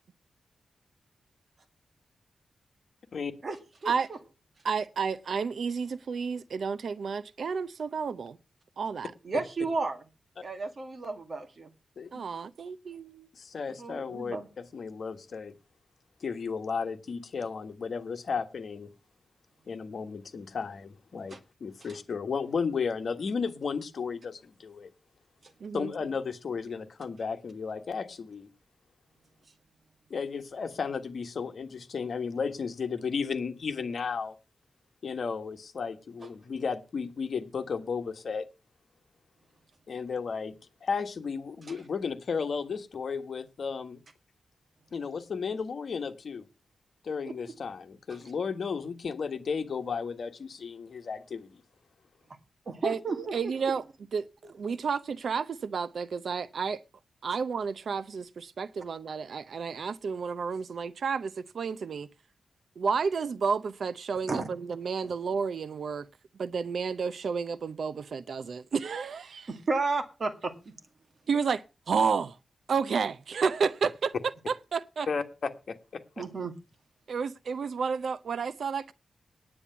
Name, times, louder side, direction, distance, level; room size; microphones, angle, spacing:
voice 1, 3.8-4.2 9.2-10.0 10.4-11.7 13.8-14.5 21.3-21.4 21.9-22.0 52.8-53.7 54.4-54.5 64.3-64.5 65.0-65.1 69.5-70.7 76.2-76.5, right 3 dB, 40° right, 2.1 m, -33 dB
voice 2, 4.6-8.4 8.8-9.1 12.1-13.3 25.6-25.9 52.8-53.0 53.3-53.8 54.1-54.3 54.5-56.8 57.2-62.1 62.8-66.1 66.4-69.5 71.3-72.4 72.7-74.1 74.5-75.1 77.1-78.9, right 5 dB, 65° right, 0.6 m, -31 dB
voice 3, 13.3-15.5 16.2-18.9 19.7-24.9 25.7-28.5 30.1-34.3 35.0-38.5 39.9-40.5 40.8-44.0 44.9-46.5 47.0-51.6 75.1-76.0, left 5 dB, 60° left, 1.5 m, -34 dB
10.0 x 8.7 x 6.9 m
wide cardioid pair, 140°, 0 cm